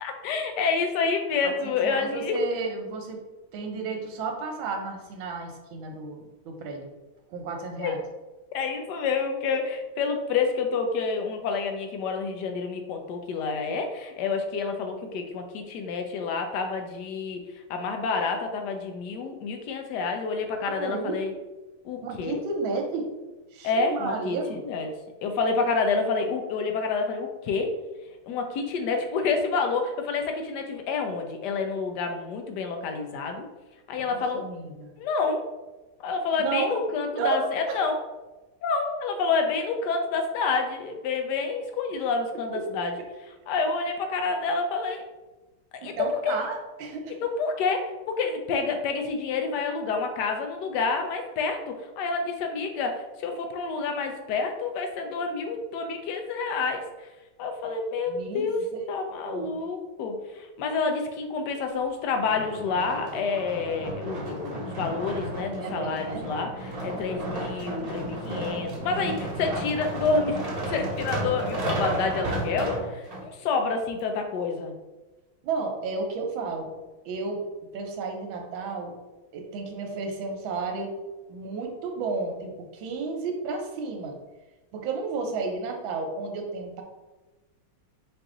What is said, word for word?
É isso aí mesmo. Eu Senão ali. você, você tem direito só a passar na, assim, na esquina do, do prédio com quatrocentos reais. É isso mesmo, porque pelo preço que eu tô, que uma colega minha que mora no Rio de Janeiro me contou que lá é, é, eu acho que ela falou que o quê? Que uma kitnet lá tava de, a mais barata tava de mil, mil e quinhentos reais. Eu olhei pra cara dela e Caramba, falei, o uma quê? kitnet? Ixi, É, uma Maria. kitnet. Eu falei pra cara dela, eu falei, o- eu olhei pra cara dela e falei, o quê? Uma kitnet por esse valor? Eu falei, essa kitnet é onde? Ela é num lugar muito bem localizado. Aí ela Nossa, falou, amiga. não. Ela falou, é bem no Não, canto da... não. É, não. Ela falou, é bem no canto da cidade, bem, bem escondido lá nos cantos da cidade. Aí eu olhei pra cara dela e falei, então por Então, quê? ah, Então por quê? Porque pega, pega esse dinheiro e vai alugar uma casa no lugar mais perto. Aí ela disse, amiga, se eu for pra um lugar mais perto, vai ser dois mil, dois mil e quinhentos reais. Aí eu falei, meu Deus, você tá misericórdia. maluco. Mas ela disse que em compensação os trabalhos lá, é, o- os valores, né, dos É bem, salários né? lá, é três mil, três mil e quinhentos. Mas aí você tira dois mil, você tira dois mil pra de aluguel, não sobra assim tanta coisa. Não, é o que eu falo. Eu, para eu sair de Natal, eh, tem que me oferecer um salário muito bom, tipo quinze para cima. Porque eu não vou sair de Natal, onde eu tenho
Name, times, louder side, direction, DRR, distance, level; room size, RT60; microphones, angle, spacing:
voice 1, 0.0-2.4 7.8-7.9 8.5-17.4 17.7-21.3 21.8-22.4 23.6-24.9 25.2-27.7 28.2-33.5 33.9-34.5 35.0-35.5 36.0-38.0 38.6-42.9 43.5-45.0 45.8-46.4 47.2-57.1 57.4-58.6 58.9-74.7, left 4 dB, 70° left, 4 dB, 1.1 m, -28 dB
voice 2, 1.4-3.2 3.5-6.9 7.3-8.0 20.6-21.2 22.0-23.1 23.5-24.6 34.1-34.9 36.4-36.8 37.1-37.8 45.8-47.1 58.1-58.6 59.2-59.7 65.5-66.2 75.4-76.7 77.0-77.4 77.7-78.9 79.3-80.9 81.3-84.2 84.7-86.8, right 4 dB, 75° right, 2 dB, 1.5 m, -32 dB
sound 1, 62.2-73.2 73.9-74.0, right 1 dB, 50° right, 1.2 m, -33 dB
4.7 x 2.6 x 3.7 m, 1.1 s
omnidirectional pair, 2.2 m